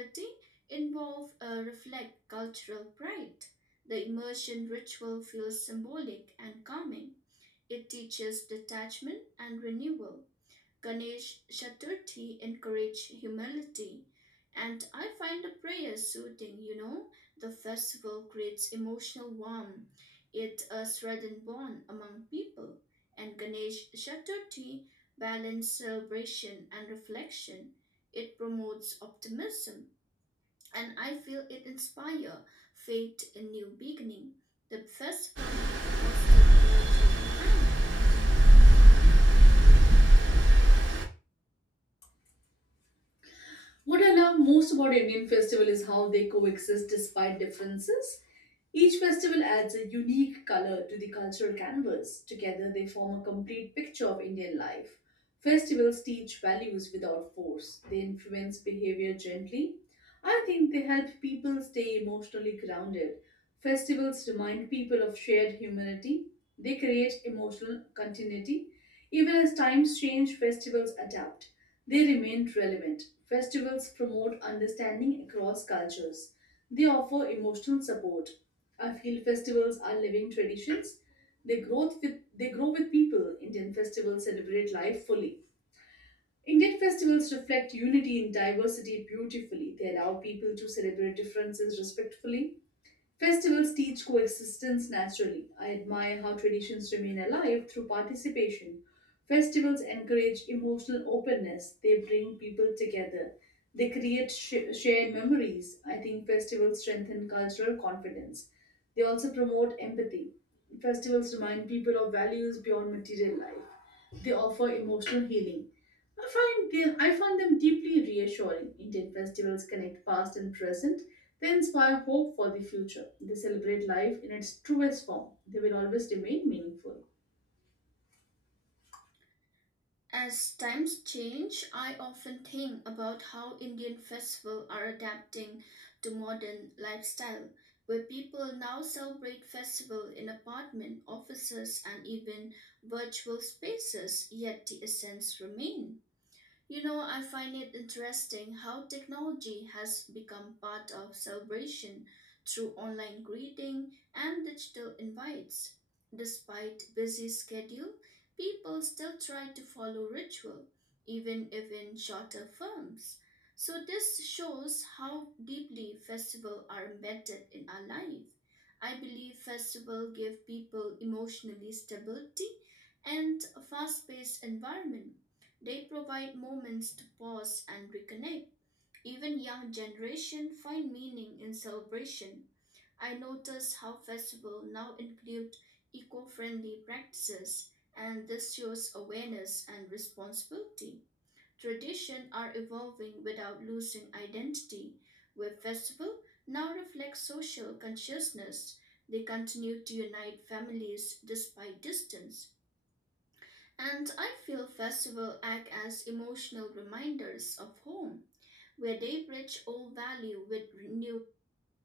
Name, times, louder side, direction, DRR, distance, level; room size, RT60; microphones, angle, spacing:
voice 1, 0.0-3.3 3.8-10.2 10.5-22.8 23.2-24.8 25.2-27.7 28.1-29.9 30.7-34.4 34.7-37.8 130.1-146.0 146.3-155.7 156.1-160.6 161.1-168.2 168.5-175.2 175.6-178.5 179.0-182.5 182.7-187.6 187.9-191.0 191.4-202.4 203.4-211.2, right 1 dB, 20° right, 0 dB, 0.8 m, -41 dB
Stream, 35.4-41.0, right 1 dB, 75° right, 0.7 m, -19 dB
voice 2, 43.2-48.1 48.7-54.8 55.4-59.7 60.2-63.1 63.6-66.2 66.6-68.6 69.1-71.3 71.9-72.9 73.3-76.2 76.7-78.2 78.8-80.9 81.4-85.3 86.5-92.5 93.2-98.8 99.3-103.3 103.7-108.3 109.0-110.3 110.7-113.8 114.1-115.6 116.2-121.0 121.4-127.0, equal, 55° left, -3 dB, 1.9 m, -30 dB
4.7 x 2.2 x 2.4 m, 0.31 s
head